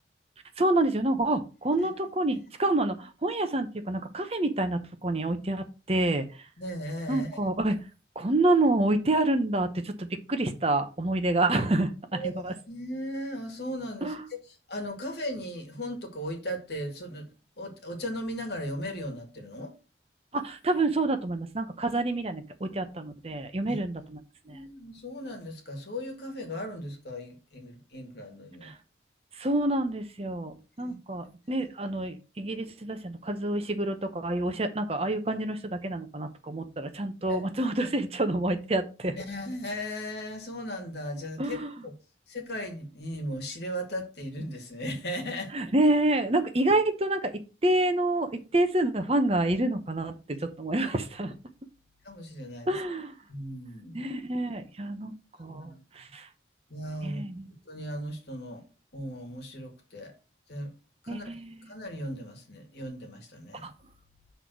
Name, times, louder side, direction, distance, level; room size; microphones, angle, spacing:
voice 1, 0.6-6.5 7.1-7.8 8.1-12.5 14.0-14.2 20.3-24.2 24.5-24.6 28.6-28.8 29.3-39.2 41.4-41.7 45.5-47.3 47.6-51.3 52.7-53.1 53.9-55.1 55.4-56.3 57.0-57.5 61.1-61.7 63.6-63.7, right 2 dB, 35° right, 0.8 m, -28 dB
voice 2, 6.6-7.4 12.1-14.1 14.7-17.3 17.6-19.7 23.6-23.7 24.5-28.7 30.8-31.0 37.3-37.4 39.2-41.9 42.3-45.5 52.0-52.7 53.3-54.1 55.5-55.8 56.7-57.2 57.7-58.6 58.9-60.1 60.5-60.7 61.0-61.3 61.7-63.7, equal, 65° left, 2.0 m, -37 dB
6.5 x 4.0 x 6.1 m
head